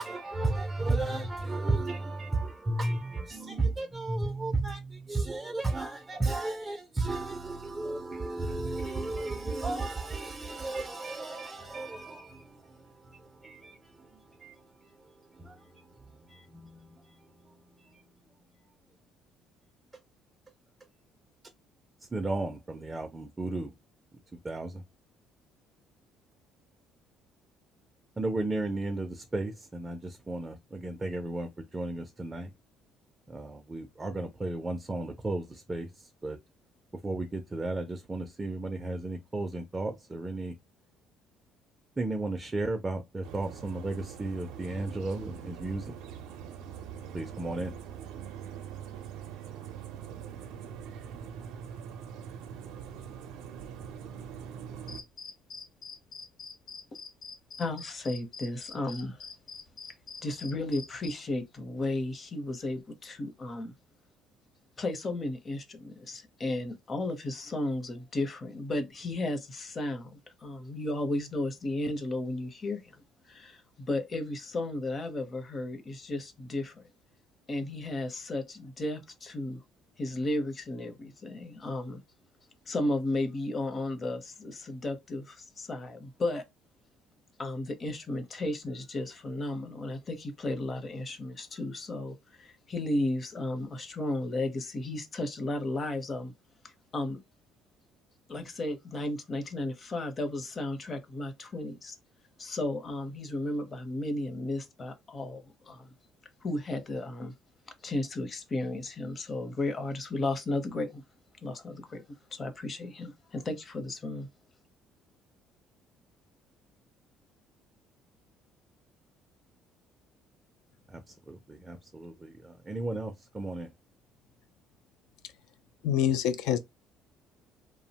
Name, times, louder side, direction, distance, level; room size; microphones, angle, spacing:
voice 1, 0.0-18.0 22.1-23.7 24.4-24.8 28.2-32.5 33.3-36.4 37.0-40.6 42.0-45.9 47.1-47.7 120.9-123.7, right 2 dB, 20° right, 0.4 m, -34 dB
sound 1, 43.2-55.0, right 8 dB, 85° right, 0.4 m, -43 dB
sound 2, 54.9-61.1, left 5 dB, 60° left, 0.9 m, -44 dB
voice 2, 57.6-59.2 60.2-63.7 64.8-73.0 73.3-76.9 77.5-79.6 80.0-82.0 82.7-86.4 87.4-96.3 96.9-97.2 98.3-102.0 102.4-105.9 106.4-107.3 107.8-111.0 111.4-112.0 112.3-114.3, left 2 dB, 35° left, 0.7 m, -34 dB
voice 3, 125.8-126.6, left 10 dB, 85° left, 0.3 m, -26 dB
2.6 x 2.0 x 2.8 m
cardioid pair, 105°, 0 cm